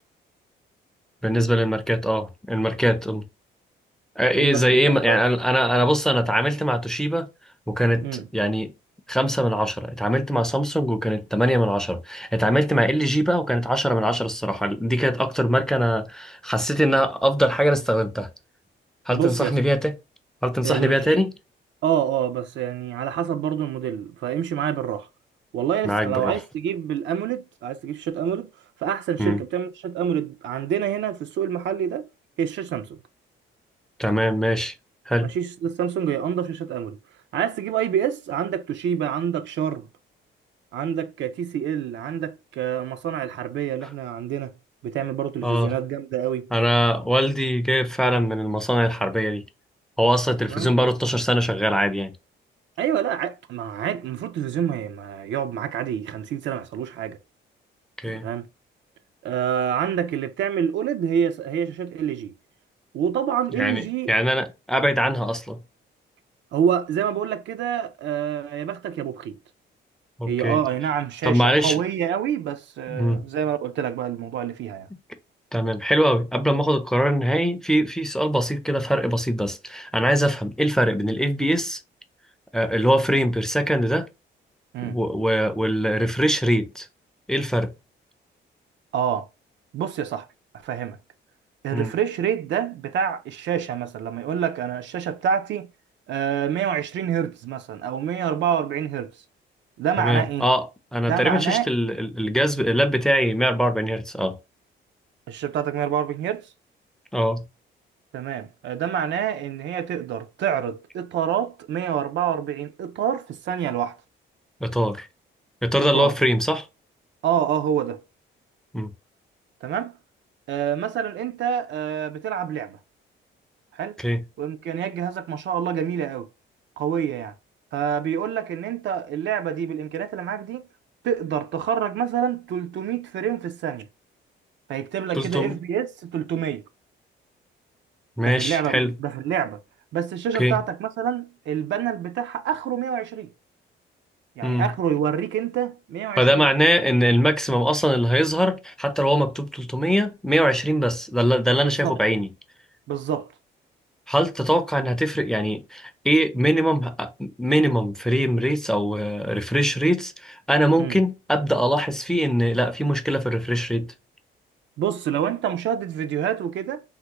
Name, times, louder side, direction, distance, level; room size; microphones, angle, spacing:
voice 1, 1.2-3.2 4.2-7.3 7.7-8.7 9.1-18.3 19.1-19.9 20.4-21.3 25.8-26.3 29.2-29.4 34.0-34.7 35.1-35.3 45.4-45.8 46.5-49.4 50.0-52.1 58.0-58.3 63.6-65.6 70.2-70.6 71.2-71.8 72.9-73.3 75.5-81.8 82.5-84.1 84.8-86.9 87.3-87.7 91.7-91.9 100.0-100.7 100.9-104.4 107.1-107.5 114.6-115.1 115.6-116.7 118.7-118.9 124.0-124.2 135.1-135.5 138.2-138.9 140.4-140.6 144.4-144.7 146.2-152.3 154.1-163.9, equal, 5° left, 0.4 m, -22 dB
voice 2, 4.4-4.8 5.1-5.2 8.0-8.2 19.1-19.6 20.6-21.2 21.8-25.1 25.5-28.5 28.8-32.1 32.4-33.0 35.2-37.0 37.3-39.9 40.7-44.5 44.8-46.5 50.5-50.8 52.8-57.2 58.1-58.5 59.2-62.3 62.9-64.1 66.5-69.4 70.3-74.9 84.7-85.0 88.9-89.3 89.7-90.3 90.6-91.0 91.6-95.7 96.1-99.1 99.8-100.5 101.1-101.7 105.3-106.4 108.1-114.0 115.9-116.1 117.2-118.0 119.6-119.9 120.5-122.8 123.7-124.0 124.4-126.3 126.8-127.3 127.7-130.6 131.0-133.9 134.7-136.6 138.2-139.6 139.9-143.3 144.4-146.5 151.6-152.0 152.9-153.3 160.8-161.0 164.8-166.8, right 9 dB, 65° right, 0.4 m, -27 dB
3.5 x 2.1 x 2.9 m
cardioid pair, 90°, 20 cm